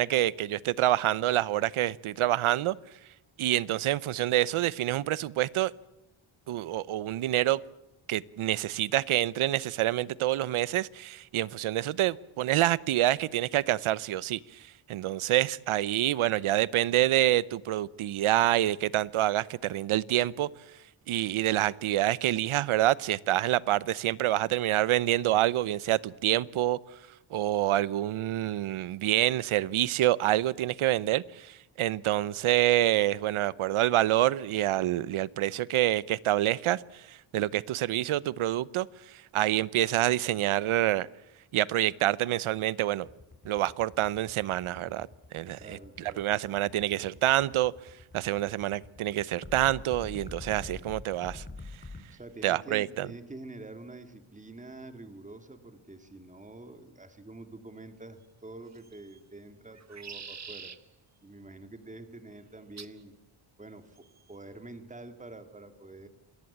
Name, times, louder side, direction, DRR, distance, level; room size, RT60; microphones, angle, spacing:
voice 1, 0.0-2.7 3.4-5.7 6.5-7.6 8.1-14.4 14.9-20.5 21.1-26.8 27.3-38.9 39.3-41.1 41.5-43.1 43.4-45.1 45.3-45.8 46.2-47.7 48.1-51.4 52.4-53.1, right 14 dB, 85° right, 21 dB, 0.9 m, -27 dB
sound 1, 43.1-52.0, left 3 dB, 20° left, 3.3 m, -45 dB
voice 2, 45.6-46.3 52.1-60.8 61.2-63.2 63.6-66.1, right 2 dB, 15° right, 8 dB, 2.4 m, -46 dB
sound 2, 58.7-59.2 59.7-60.8 62.8-63.0 64.0-64.4, right 6 dB, 35° right, 1.3 m, -45 dB
27.0 x 18.5 x 8.6 m, 0.87 s
cardioid pair, 120°, 48 cm